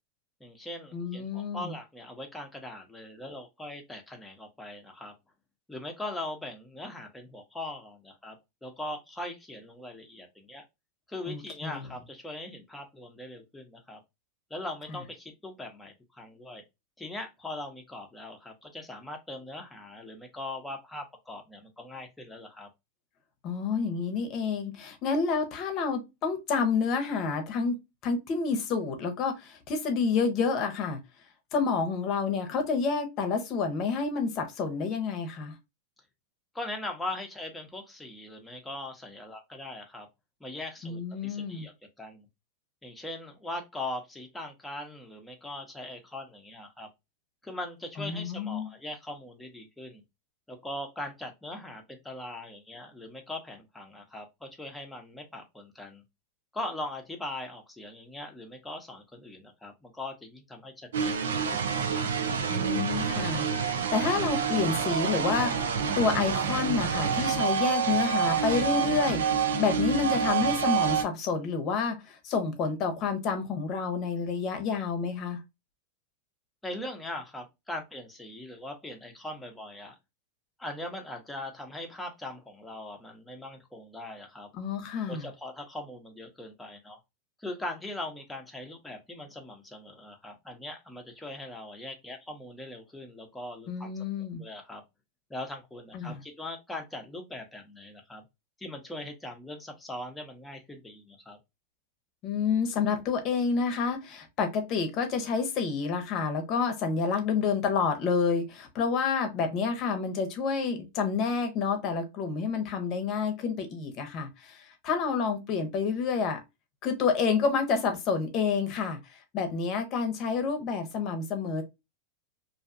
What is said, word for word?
อย่างเช่นอืเขียนหัวข้อหลักมเนี่ยเอาไว้กลางกระดาษเลยแล้วเราค่อยแตกแขนงออกไปนะครับหรือไม่ก็เราแบ่งเนื้อหาเป็นหัวข้อก่อนนะครับแล้วก็ค่อยเขียนลงรายละเอียดอย่างเงี้ยคือโอเควิธีเนี้ยครับจะช่วยให้เห็นภาพรวมได้เร็วขึ้นนะครับแล้วเราไม่ต้องไปค่ะคิดรูปแบบใหม่ทุกครั้งด้วยทีเนี้ยพอเรามีกรอบแล้วอะครับก็จะสามารถเติมเนื้อหาหรือไม่ก็วาดภาพประกอบเนี่ยมันก็ง่ายขึ้นแล้วล่ะครับ อ๋ออย่างงี้นี่เองงั้นแล้วถ้าเราต้องจำเนื้อหาทั้งทั้งที่มีสูตรแล้วก็ทฤษฎีเยอะๆอะค่ะสมองของเราเนี่ยเขาจะแยกแต่ละส่วนไม่ให้มันสับสนได้ยังไงคะก็แนะนำว่าให้ใช้เป็นพวกสีหรือไม่ก็สัญลักษณ์ก็ได้อะครับมาแยกอืสูตรกับทฤษฎีออกมจากกันอย่างเช่นวาดกรอบสีต่างกันหรือไม่ก็ใช้ไอคอนอย่างเงี้ยครับคือมันจะอ๋ช่วยให้สมองออะแยกข้อมูลได้ดีขึ้นแล้วก็การจัดเนื้อหาเป็นตารางอย่างเงี้ยหรือไม่ก็แผนผังอะครับก็ช่วยให้มันไม่ปะปนกันก็ลองอธิบายออกเสียงอย่างเงี้ยหรือไม่ก็สอนคนอื่นนะครับมันก็จะยิ่งทำให้ชัดเจนขึ้นเลยครับ อืมค่ะแต่ถ้าเราเปลี่ยนสีหรือว่าตัวไอคอนน่ะค่ะที่ใช้แยกเนื้อหาไปเรื่อยๆแบบนี้มันจะทำให้สมองสับสนหรือว่าส่งผลต่อความจำของเราในระยะยาวไหมคะในเรื่องเนี้ยอะครับการเปลี่ยนสีหรือว่าเปลี่ยนไอคอนบ่อยๆอะอันเนี้ยมันอาจจะทำให้ภาพจำของเราอะมันไม่มั่นคงได้อะครับอ๋อค่ะโดยเฉพาะถ้าข้อมูลมันเยอะเกินไปเนาะคือการที่เรามีการใช้รูปแบบที่มันสม่ำเสมออะครับอันเนี้ยมันจะช่วยให้เราอะแยกแยะข้อมูลได้เร็วขึ้นแล้วก็ลดอืความสับสมนด้วยอะครับแล้วทางคุณน่ะครับคิดค่ะ ว่าการจัดรูปแบบแบบไหนเหรอครับที่มันช่วยให้จำเรื่องซับซ้อนได้มันง่ายขึ้นไปอีกอะครับ อืมสำหรับตัวเองนะคะปกติก็จะใช้สีล่ะค่ะแล้วก็สัญลักษณ์เดิมๆตลอดเลยเพราะว่าแบบเนี้ยค่ะมันจะช่วยจำแนกเนาะแต่ละกลุ่มให้มันทำได้ง่ายขึ้นไปอีกอะค่ะถ้าเราลองเปลี่ยนไปเรื่อยๆอะคือตัวเองก็มักจะสับสนเองค่ะแบบเนี้ยการใช้รูปแบบสม่ำเสมอ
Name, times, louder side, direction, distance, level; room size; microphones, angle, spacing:
voice 1, 0.4-5.1 5.7-10.6 11.1-14.0 14.5-16.6 17.0-22.7 36.5-40.1 40.4-42.3 42.8-46.9 47.4-50.0 50.5-56.0 56.5-62.1 76.6-80.0 80.6-84.5 85.1-87.0 87.4-93.9 94.4-94.8 95.3-98.3 98.6-101.4, left 1 dB, 10° left, 0.8 m, -40 dB
voice 2, 0.9-1.7 11.3-11.8 23.4-31.0 31.5-35.5 40.8-41.7 48.0-48.7 62.5-65.5 66.0-75.4 84.5-85.3 93.7-94.4 95.9-96.2 102.2-116.4 116.8-119.0 119.3-121.6, left 5 dB, 45° left, 0.8 m, -29 dB
sound 1, 60.9-71.0, right 6 dB, 85° right, 0.4 m, -27 dB
2.6 x 2.3 x 2.6 m
hypercardioid pair, 110°, 0 cm